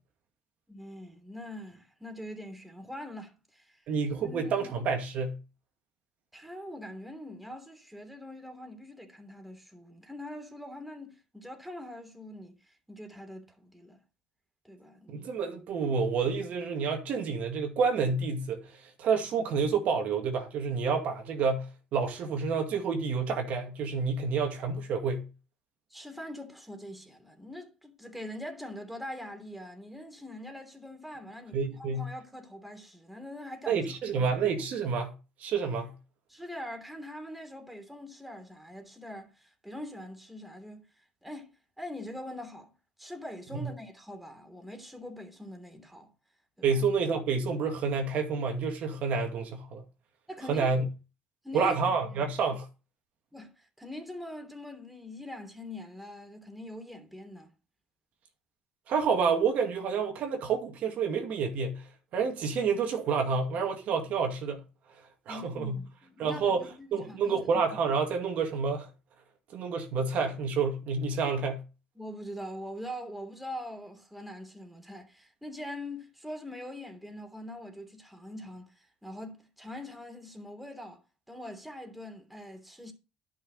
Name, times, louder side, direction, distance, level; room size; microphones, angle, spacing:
voice 1, 0.7-3.8 4.2-4.7 6.3-14.0 14.6-15.3 25.9-33.8 34.1-34.3 36.3-40.9 41.2-42.7 43.0-46.1 46.6-46.8 50.3-50.9 51.4-52.3 53.3-57.5 65.3-67.4 71.9-81.0 81.3-82.9, left 1 dB, 5° right, 3.1 m, -43 dB
voice 2, 3.9-5.4 15.1-25.3 31.5-32.1 33.7-35.1 35.4-35.9 43.6-43.7 46.6-49.8 50.5-50.9 51.5-52.7 58.9-61.8 62.1-64.6 65.3-65.8 66.2-68.9 69.5-71.6, right 5 dB, 60° right, 2.2 m, -29 dB
11.0 x 6.2 x 4.0 m
supercardioid pair, 70°, 3 cm